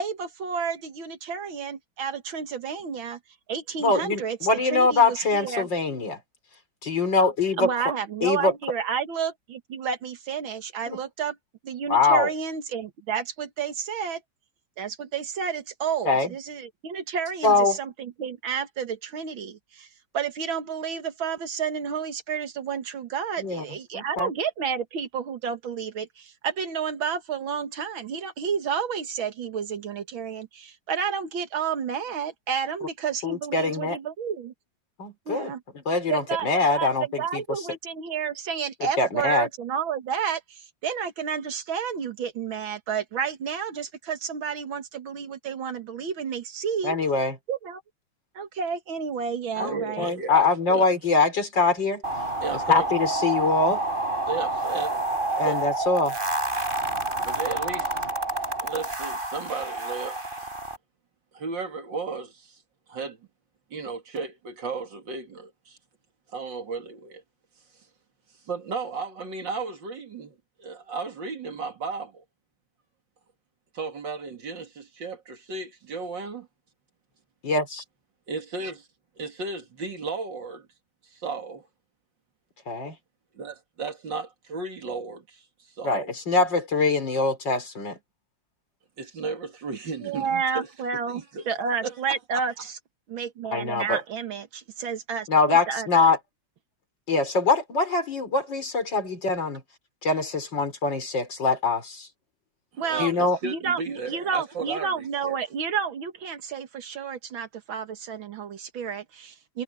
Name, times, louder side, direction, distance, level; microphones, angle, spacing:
voice 1, 0.0-3.2 3.5-4.4 4.6-5.7 7.6-11.4 11.6-14.2 14.8-19.9 20.1-34.5 35.3-35.6 36.1-47.0 47.5-47.8 48.3-50.1 90.0-92.8 93.1-95.9 102.8-103.1 103.4-109.6, right 7 dB, 80° right, 2.4 m, -30 dB
voice 2, 3.8-6.2 6.8-7.7 8.2-8.5 11.9-12.3 16.1-16.3 17.4-17.8 23.4-23.6 23.9-24.3 33.2-34.0 35.0-35.5 35.9-37.4 39.0-39.5 46.8-47.4 49.6-52.0 52.7-53.8 55.4-56.2 77.4-77.8 82.7-82.9 85.8-88.0 93.5-94.0 95.3-96.2 97.1-99.6 100.0-102.1 103.0-103.4, left 3 dB, 65° left, 5.1 m, -23 dB
voice 3, 49.6-50.9 52.4-52.8 54.3-55.0 55.4-55.6 57.2-57.9 58.6-60.5 61.3-62.6 62.9-63.2 63.7-65.8 66.3-67.2 68.5-72.2 73.7-76.5 78.3-78.9 79.2-80.7 81.1-81.7 83.3-85.4 85.8-86.1 89.0-90.7 90.9-91.5 91.8-91.9 92.3-92.4 102.7-105.4, right 4 dB, 65° right, 2.9 m, -34 dB
sound 1, 52.0-60.8, right 2 dB, 25° right, 6.8 m, -28 dB
omnidirectional pair, 2.1 m